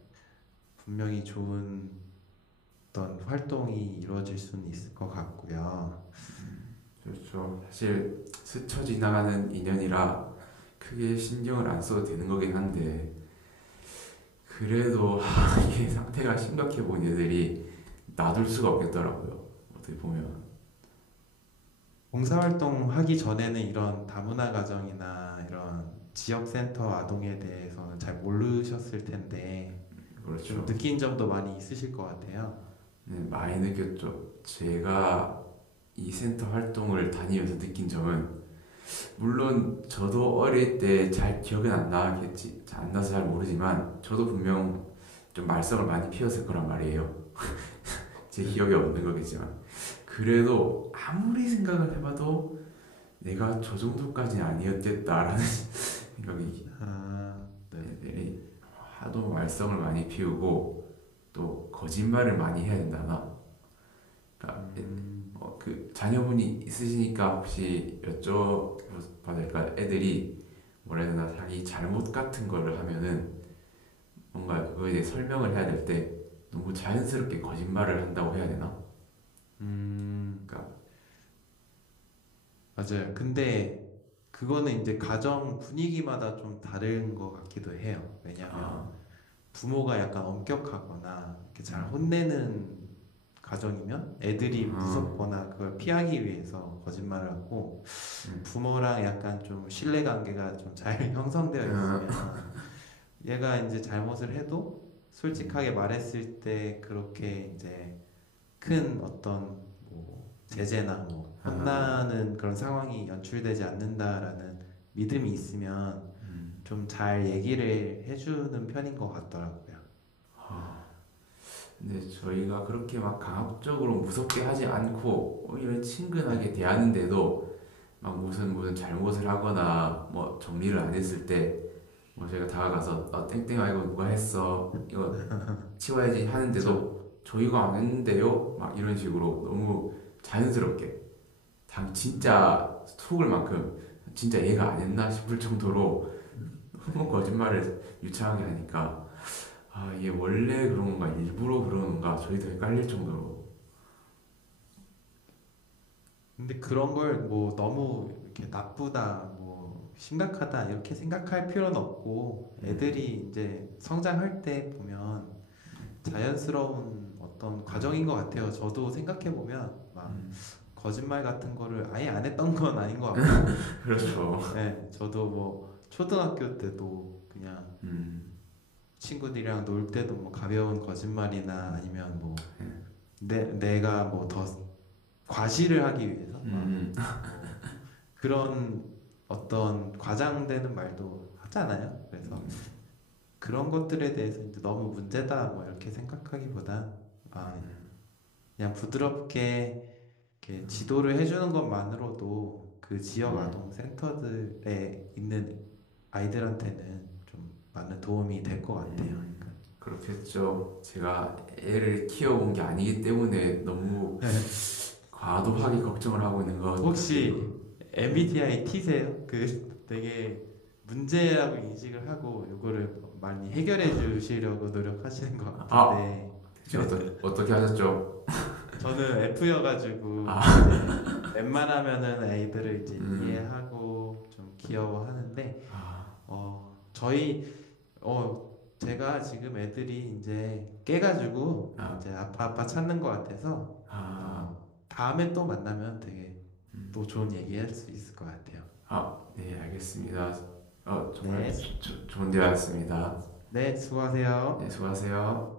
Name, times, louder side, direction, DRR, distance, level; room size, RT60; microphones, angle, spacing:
voice 1, 0.9-2.0 2.9-6.4 22.1-29.8 30.4-32.6 48.4-48.6 56.6-57.9 64.6-65.3 79.6-80.4 82.8-83.8 84.3-88.8 89.5-91.4 91.6-92.9 93.4-104.7 105.1-107.9 108.6-109.6 109.9-114.5 114.9-116.0 116.7-119.8 120.6-120.7 126.3-126.5 135.1-135.6 136.6-136.8 142.0-142.4 146.4-146.6 146.9-147.1 156.4-165.3 165.6-173.5 174.0-174.2 174.5-175.5 175.9-177.1 177.3-177.7 179.0-182.4 183.2-184.5 185.3-186.8 187.2-187.6 188.2-188.8 189.3-192.7 193.4-196.9 197.3-197.7 198.6-199.7 200.5-202.6 202.9-204.9 205.2-205.5 206.1-207.1 207.3-209.2 214.2-214.4 216.8-217.6 217.9-220.4 220.8-226.2 226.7-226.9 228.5-230.4 230.7-230.9 231.3-235.8 236.3-237.6 238.0-238.4 238.8-241.6 241.9-243.7 244.2-244.6 244.9-246.3 246.9-248.6 251.2-251.6 253.5-254.5, left 3 dB, 55° left, 7 dB, 0.4 m, -32 dB
voice 2, 7.0-8.1 8.5-13.1 13.8-14.2 14.5-17.8 18.2-19.4 19.8-20.4 30.2-30.7 33.1-34.1 34.4-35.3 36.0-38.2 38.7-47.1 47.4-52.4 52.8-56.5 57.8-58.3 58.7-60.6 61.3-63.2 64.4-64.8 65.4-70.2 70.9-73.2 74.3-76.0 76.5-78.7 80.5-80.6 88.5-88.9 91.7-91.9 94.6-95.1 98.2-98.4 101.7-102.7 105.4-105.5 111.4-111.9 116.2-116.6 120.4-120.8 121.4-127.3 128.0-131.5 132.2-134.6 134.9-135.1 135.8-136.8 137.3-139.8 140.2-140.9 141.7-142.6 143.0-143.7 144.2-146.2 146.8-153.4 162.6-162.9 165.8-165.9 167.7-167.9 170.0-170.3 173.1-174.5 177.8-178.3 182.6-182.7 186.4-187.7 192.2-192.6 197.4-197.8 200.6-200.8 203.2-203.6 208.9-209.4 209.8-211.3 211.6-216.8 217.1-217.2 218.1-218.2 223.8-224.0 225.7-225.9 226.7-228.0 228.3-229.0 230.3-231.4 232.7-233.4 235.7-236.1 241.8-241.9 243.9-244.4 246.7-247.0 248.9-249.0 249.3-250.4 250.9-253.1 254.6-255.4, right 2 dB, 65° right, 3 dB, 0.5 m, -29 dB
3.1 x 2.3 x 4.1 m, 0.78 s
head